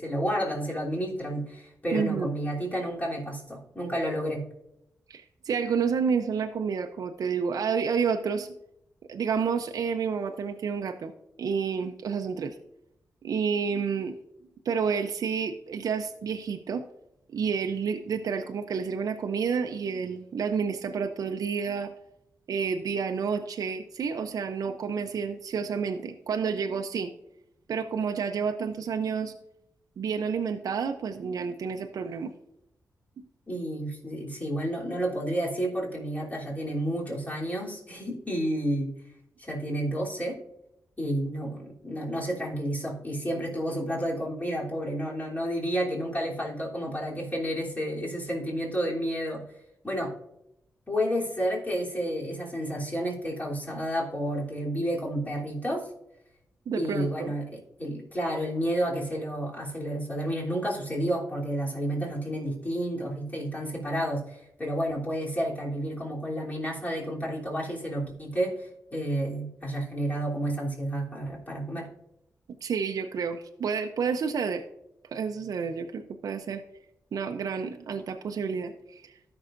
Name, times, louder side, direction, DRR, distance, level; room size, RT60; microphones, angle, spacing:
voice 1, 0.0-4.4 33.5-38.9 39.4-40.4 41.0-49.4 49.8-50.1 50.9-55.9 56.8-71.9, equal, 25° left, -3 dB, 3.2 m, -30 dB
voice 2, 1.9-2.3 5.1-8.5 9.1-11.1 11.4-12.6 13.2-14.2 14.6-16.8 17.3-21.9 22.5-27.1 27.7-29.3 30.0-32.3 56.7-57.3 72.6-74.6 75.1-76.6 77.1-79.1, right 6 dB, 70° right, 5 dB, 0.5 m, -30 dB
13.5 x 6.0 x 2.6 m, 0.82 s
cardioid pair, 70°, 6 cm